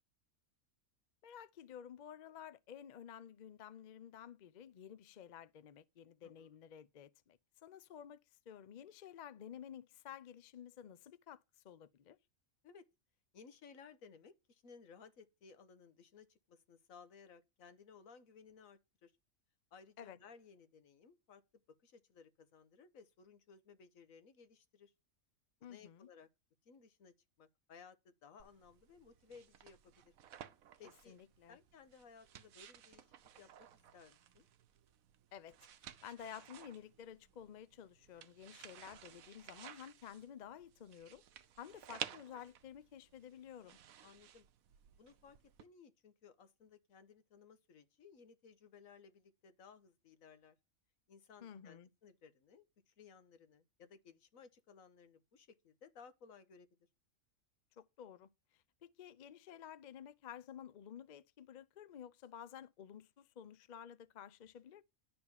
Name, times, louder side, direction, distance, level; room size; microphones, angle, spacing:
voice 1, 1.2-11.4 11.6-12.2 20.0-20.2 25.6-26.1 31.1-31.6 35.3-35.6 35.8-41.2 41.6-43.8 51.4-51.9 57.8-64.8, left 9 dB, 55° left, 0.5 m, -52 dB
voice 2, 13.3-19.1 19.7-21.4 21.8-24.9 25.6-26.3 26.6-30.1 30.8-31.2 31.5-33.5 33.9-34.5 44.0-44.5 45.0-50.6 51.1-56.7, left 6 dB, 80° left, 1.5 m, -60 dB
Newspaper Pages, 28.4-45.6, right 9 dB, 85° right, 1.2 m, -54 dB
11.0 x 4.3 x 7.0 m
omnidirectional pair, 1.4 m